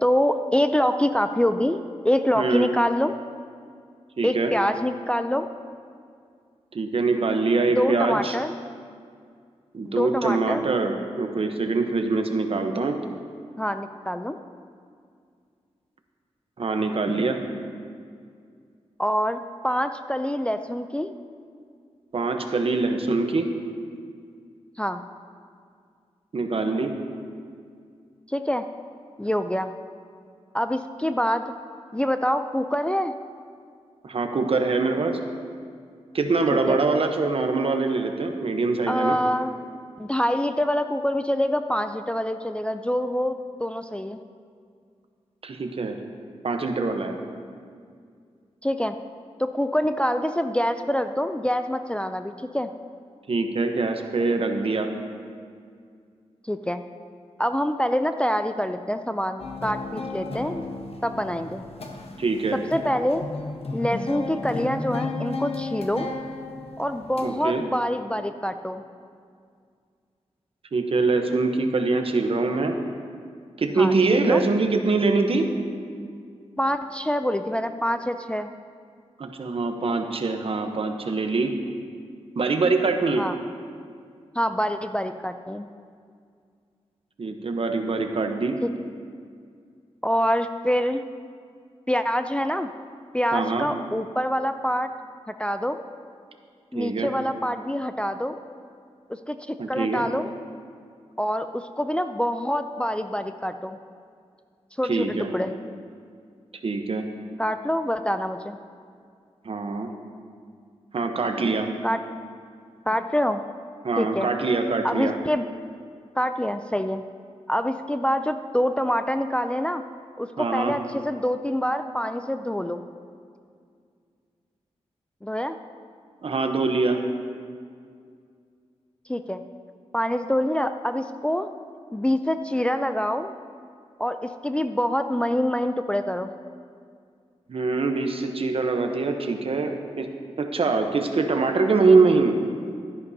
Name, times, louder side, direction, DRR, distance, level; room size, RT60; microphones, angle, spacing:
voice 1, 0.0-3.1 4.2-5.5 7.8-8.5 9.8-10.6 13.6-14.4 19.0-21.1 24.8-25.0 28.3-28.7 29.2-29.7 30.5-31.5 31.9-33.1 36.5-36.8 38.9-39.6 40.0-44.2 48.6-49.0 49.4-52.7 56.4-56.8 57.4-60.6 61.0-61.6 62.5-63.2 63.7-66.1 66.8-68.8 73.8-74.4 76.6-78.5 83.2-83.3 84.3-85.7 88.6-88.7 90.0-91.0 91.9-92.7 93.1-94.9 95.3-95.8 96.7-98.4 99.1-100.3 101.2-103.8 104.8-105.5 107.4-108.6 111.8-112.0 112.9-113.4 114.0-114.3 114.8-115.4 116.2-117.0 117.5-119.8 120.2-122.8 125.2-125.6 129.1-129.4 129.9-131.5 131.9-133.3 134.0-136.3, equal, 10° left, 8 dB, 0.3 m, -25 dB
voice 2, 2.4-2.7 4.2-4.5 6.7-8.4 9.7-13.0 16.6-17.4 22.1-23.5 26.3-26.9 34.0-35.2 36.1-39.2 45.4-46.0 46.4-47.2 53.3-54.9 62.2-62.6 67.2-67.6 70.7-72.8 73.6-75.5 79.2-81.5 82.4-83.3 87.2-88.6 93.3-93.7 96.7-97.1 99.6-100.1 104.8-105.3 106.6-107.0 109.4-109.9 110.9-111.7 113.8-115.2 120.4-120.8 126.2-127.0 137.5-140.1 140.4-142.4, right 3 dB, 55° right, 5 dB, 0.9 m, -24 dB
sound 1, 59.4-67.5, left 3 dB, 60° left, 1.0 m, -34 dB
12.5 x 10.5 x 2.7 m, 2.2 s
wide cardioid pair, 75°, 11 cm